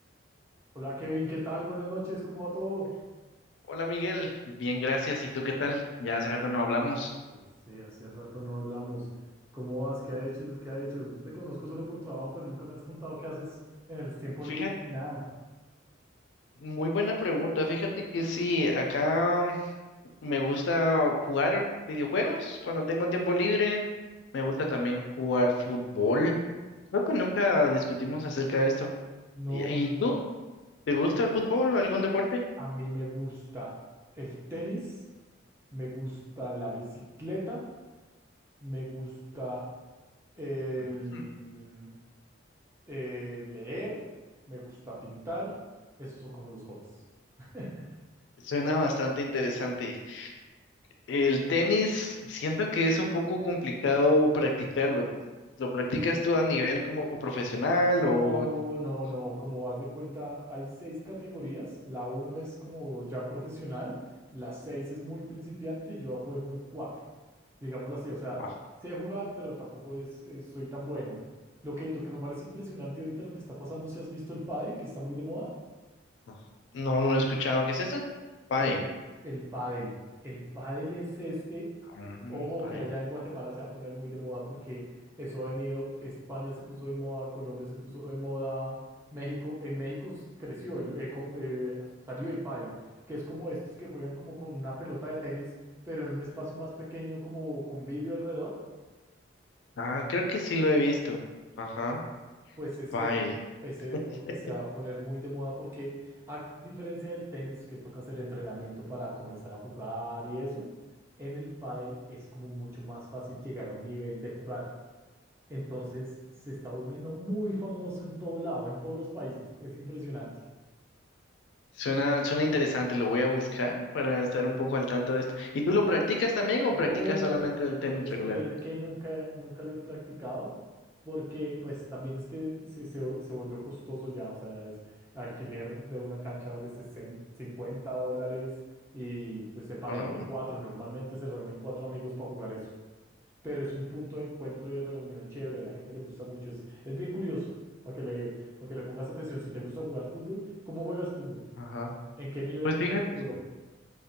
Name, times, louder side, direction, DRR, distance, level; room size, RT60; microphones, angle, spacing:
voice 1, 0.7-2.9 7.3-9.1 9.5-13.6 13.9-15.2 29.3-30.1 31.1-31.2 32.6-33.8 34.1-35.0 35.7-37.7 38.6-39.7 40.4-41.9 42.9-44.0 44.5-45.6 46.0-46.8 47.4-47.7 58.0-64.0 64.3-67.0 67.6-68.5 68.8-71.2 71.6-75.5 78.6-78.8 79.2-80.0 80.2-81.7 82.3-84.8 85.2-88.8 89.1-92.7 93.1-95.5 95.8-98.6 102.6-103.2 103.6-106.0 106.3-110.7 111.2-114.7 115.5-116.2 116.4-120.4 126.7-127.4 128.0-130.5 131.0-134.8 135.1-138.6 138.9-142.7 143.4-147.5 147.8-151.4 152.2-153.4, equal, 15° right, -6 dB, 0.5 m, -37 dB
voice 2, 3.7-7.1 14.5-14.7 16.6-19.6 20.2-23.8 24.3-26.4 26.9-28.9 29.5-30.2 30.9-32.4 41.1-41.2 48.4-50.3 51.1-55.3 55.6-58.5 68.4-68.5 76.3-76.4 76.7-78.0 78.5-78.8 82.0-82.8 99.8-101.2 101.6-102.0 102.9-103.3 121.8-128.4 139.9-140.3 151.6-151.9 152.6-153.0, left 2 dB, 65° left, 1 dB, 0.3 m, -28 dB
2.5 x 2.1 x 2.6 m, 1.2 s
head